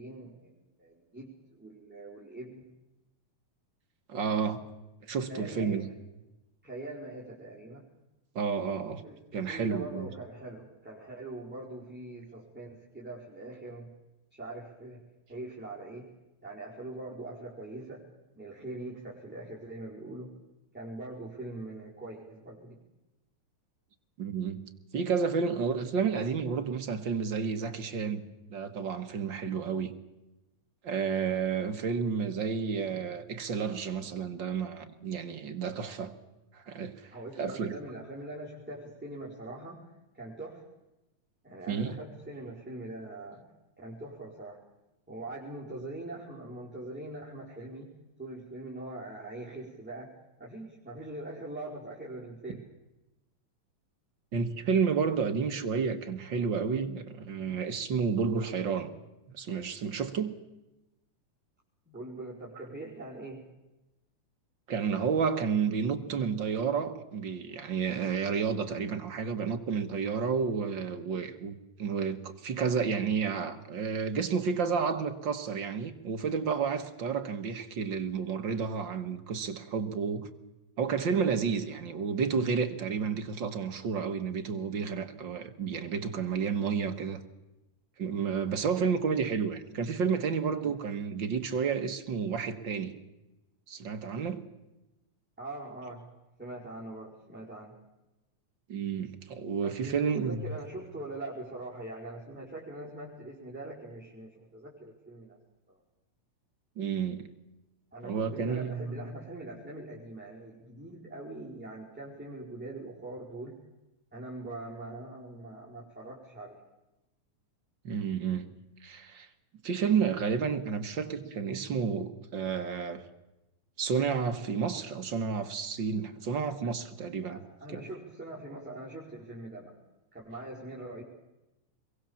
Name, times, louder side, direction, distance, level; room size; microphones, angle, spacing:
voice 1, 0.0-2.7 5.3-5.8 6.6-7.8 9.0-13.9 14.3-15.0 15.3-16.1 16.4-18.0 18.3-20.3 20.7-22.8 37.1-40.6 41.4-43.4 43.8-44.6 45.1-47.9 48.2-50.1 50.4-52.6 61.9-63.4 90.6-90.7 95.4-97.7 99.6-105.4 105.7-105.8 107.9-113.5 114.1-116.6 126.3-126.5 127.3-129.7 130.1-131.0, right 2 dB, 5° right, 4.7 m, -42 dB
voice 2, 4.1-4.6 5.0-5.9 8.3-9.0 9.3-10.1 24.2-24.7 24.9-28.2 28.5-29.9 30.8-36.1 36.5-37.1 37.4-37.7 41.7-42.0 54.3-58.9 59.3-60.3 64.7-80.3 80.8-87.2 88.0-92.9 93.7-94.4 98.7-100.5 106.8-107.3 108.0-109.1 117.8-118.5 118.8-119.3 119.6-123.0 123.8-127.4 127.7-127.8, right 6 dB, 45° right, 1.8 m, -31 dB
28.0 x 22.5 x 7.2 m
omnidirectional pair, 3.5 m